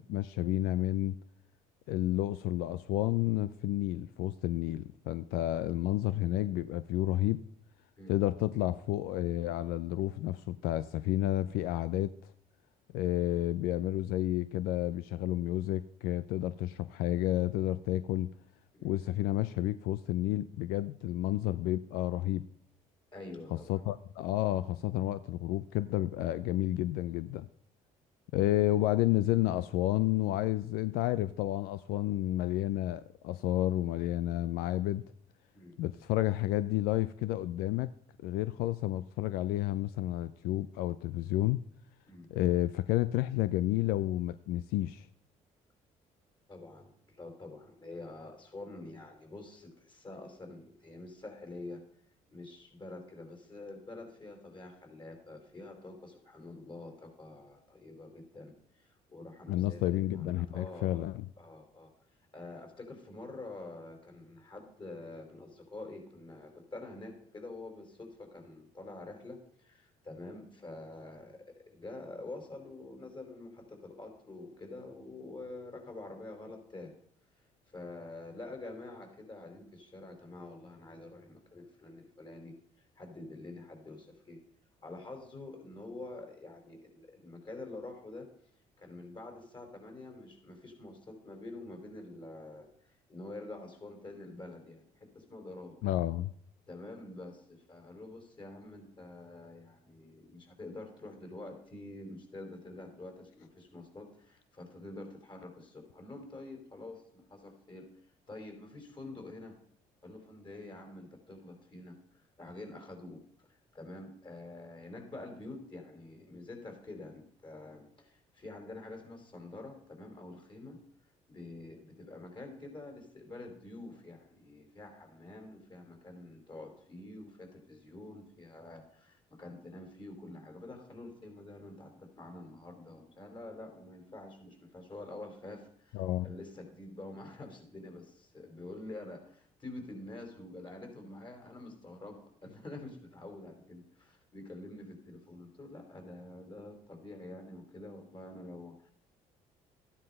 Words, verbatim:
تتمشى بينا من الأقصر لأسوان في النيل، في وسط النيل. فأنت المنظر هناك بيبقى فيو رهيب. تقدر تطلع فوق آه، على الروف نفسه بتاع السفينة، في قعدات آه، بيعملوا زي كده، بيشغلوا ميوزك، آه، تقدر تشرب حاجة، تقدر تاكل، والسفينة ماشية بيك في وسط النيل. بجد المنظر بيبقى رهيب. ايوه. خاصة اه خاصة وقت الغروب كده بيبقى جميل جدا جدا. آه، وبعدين نزلنا أسوان، وعايز انت عارف طبعا أسوان مليانة آثار ومليانة معابد. مم. بتتفرج على الحاجات دي لايف كده قدامك، غير خالص لما بتتفرج عليها مثلا على اليوتيوب أو التلفزيون. مم. آه، فكانت رحلة جميلة وما تنسيش. طبعا. لا طبعا، هي أسوان يعني بص تحسها أصلا هي مش ساحلية، مش بلد كده بس، بلد فيها طبيعة خلابة، فيها طاقة سبحان الله، طاقة طيبة جدا وراحة الناس نفسية طيبين جدا بمعنى هناك آه فعلا. آه آه آه، أفتكر في مرة كان حد من أصدقائي، كنا كنت أنا هناك كده وهو بالصدفة كان طالع رحلة. تمام. فجاء وصل ونزل من محطة القطر وكده وركب عربية غلط تاني. فلقى جماعة كده قاعدين في الشارع، يا جماعة والله أنا عايز أروح المكان الفلاني الفلاني، حد يدلني، حد يوصف لي. على حظه إن هو يعني ال- المكان اللي راحه ده كان من بعد الساعة تمانية، مش مفيش مواصلات ما بينه وما بين ال- إن هو يرجع أسوان تاني البلد، يعني حتة اسمها ضراب. اه. تمام. بس فقال له بص يا عم انت يعني مش هتقدر تروح دلوقتي، مش هتقدر ترجع دلوقتي عشان مفيش مواصلات، فانت تقدر تتحرك الصبح. قال لهم طيب خلاص حصل خير، طيب مفيش فندق هنا؟ قال له فندق ايه يا عم انت بتغلط فينا؟ راح جايين اخدوه. تمام. آه هناك بقى البيوت يعني ميزتها في كده، انت في عندنا حاجة اسمها الصندرة تمام او الخيمة، ب- بتبقى مكان كده لاستقبال الضيوف، يعني فيها حمام وفيها مكان تقعد فيه وفيها تلفزيون، فيها مكان تنام فيه وكل حاجة. بدخلوه الخيمة ده، قالوا انت هتبات معانا النهاردة وبتاع، لا لا وما ينفعش ومش ما ينفعش. هو الأول خاف، كان اه. لسه جديد بقى وما يعرفش الدنيا، بس بيقول لي انا طيبة الناس وجدعنتهم معايا انا مستغرب ان انا مش متعود على كده. بيكلمني في التليفون، قلت له لا ده ده طبيعي يعني وكده، والله انا لو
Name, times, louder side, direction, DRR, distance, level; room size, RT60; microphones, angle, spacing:
voice 1, 0.1-1.2 1.9-7.4 8.1-12.1 12.9-18.3 18.8-22.5 23.5-27.5 28.3-35.1 35.8-37.9 38.2-41.6 42.3-45.1 59.5-61.3 95.8-96.3 135.9-136.3, left 14 dB, 85° left, 15 dB, 0.4 m, -31 dB
voice 2, 23.1-23.8 35.5-35.8 42.1-42.3 46.5-51.8 52.3-61.1 61.4-61.9 62.3-76.9 77.7-82.6 83.0-84.4 84.8-88.3 88.8-95.8 96.7-107.9 108.3-109.6 110.0-113.5 113.7-120.8 121.3-148.9, left 2 dB, 30° left, 4 dB, 4.2 m, -47 dB
13.0 x 9.9 x 5.4 m, 0.65 s
supercardioid pair, 80°, 15 cm